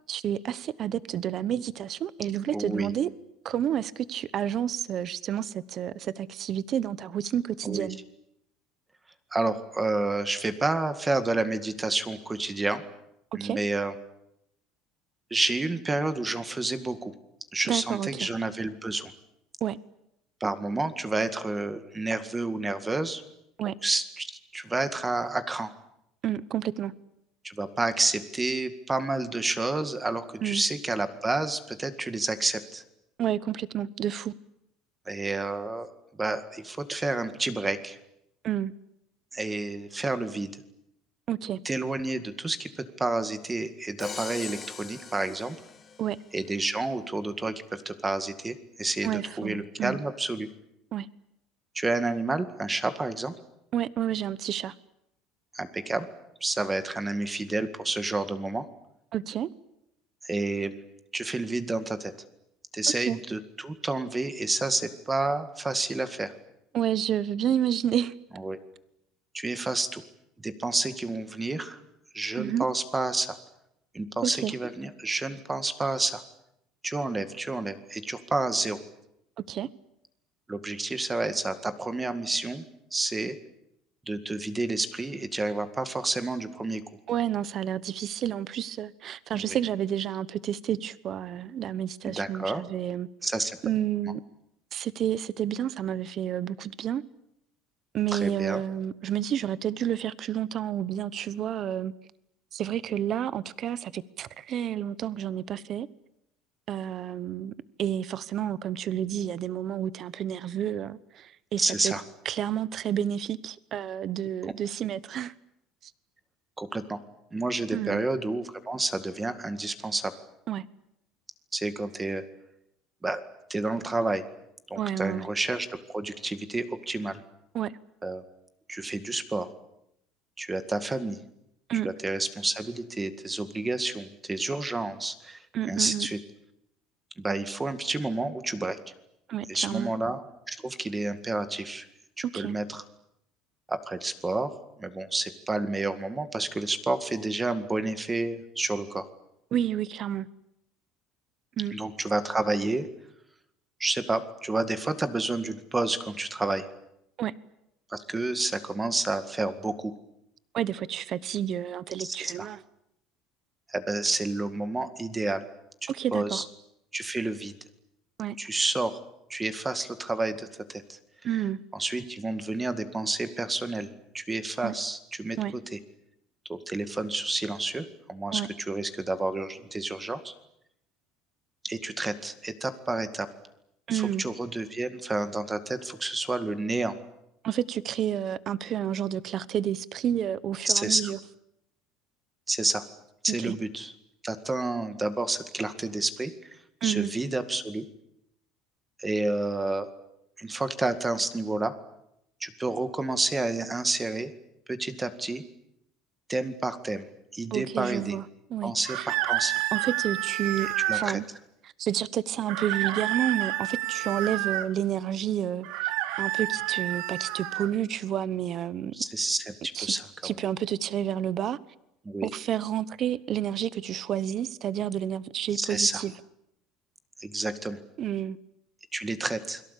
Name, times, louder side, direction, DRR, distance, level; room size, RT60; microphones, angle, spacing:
voice 1, 0.1-3.1 3.4-8.0 13.3-13.6 17.7-18.3 19.6-19.8 23.6-23.7 26.2-26.9 30.4-30.6 33.2-34.3 38.4-38.7 41.3-41.6 46.0-46.2 49.0-50.0 50.9-51.1 53.7-54.7 59.1-59.5 63.1-63.2 66.7-68.1 72.4-72.6 74.2-74.5 79.5-79.7 87.1-93.1 93.6-94.2 94.7-97.0 97.9-101.9 102.5-105.9 106.7-107.5 107.8-111.9 112.2-115.3 115.8-115.9 117.7-118.0 120.5-120.6 124.8-125.3 127.5-127.8 131.7-131.9 135.5-136.1 139.3-139.9 142.2-142.5 149.5-150.3 151.6-151.7 157.2-157.3 160.5-162.6 165.9-166.5 168.2-168.4 171.2-171.6 174.6-174.7 175.4-175.5 178.3-178.5 183.9-184.2 187.4-191.2 193.4-193.5 196.8-197.1 207.5-208.2 208.5-209.1 209.7-211.2 211.6-215.9 216.2-218.9 219.7-219.9 220.2-221.6 222.2-226.1 228.0-228.4, right 10 dB, 40° right, 17 dB, 1.0 m, -30 dB
voice 2, 2.5-2.9 7.6-7.9 9.3-12.8 13.4-13.9 15.3-17.1 17.5-19.1 20.4-23.2 23.8-25.7 27.4-32.8 35.1-38.0 39.3-40.5 41.6-45.6 46.3-50.5 51.7-53.3 55.5-56.1 56.4-58.7 60.2-60.7 61.1-62.1 62.7-66.3 68.3-68.6 69.3-70.0 70.4-71.8 72.1-73.4 73.9-76.2 76.8-78.8 80.5-82.6 82.9-83.4 84.1-86.8 89.3-89.4 92.0-92.6 93.2-93.6 98.1-98.6 111.6-112.0 116.6-117.0 117.3-120.1 121.5-122.2 123.0-123.2 123.5-124.2 124.7-127.2 128.0-128.2 128.7-129.5 130.4-131.2 131.7-136.2 137.2-138.8 139.5-140.2 140.5-141.9 142.2-142.8 143.7-144.5 144.8-149.1 151.7-152.9 153.8-156.7 157.9-159.9 162.0-162.5 163.7-165.4 165.8-166.4 166.9-167.5 168.4-169.0 169.3-171.0 171.7-175.4 175.7-175.8 176.5-178.4 178.7-180.3 181.6-183.3 183.9-186.9 190.7-191.1 192.5-192.8 193.2-193.9 194.2-196.6 196.8-197.9 199.0-199.9 200.4-201.7 202.4-204.3 204.7-205.4 206.3-208.2 208.6-209.6 210.8-211.2 218.9-220.3 222.1-222.3 225.5-226.0 227.2-227.8 228.9-229.6, right 2 dB, 10° right, 10 dB, 2.0 m, -30 dB
Crash cymbal, 44.0-46.2, left 5 dB, 25° left, 2.7 m, -40 dB
sound 1, 208.9-211.1 212.5-214.7 215.6-217.7, right 16 dB, 70° right, 1.4 m, -29 dB
29.0 x 22.5 x 8.5 m, 0.81 s
cardioid pair, 155°, 0 cm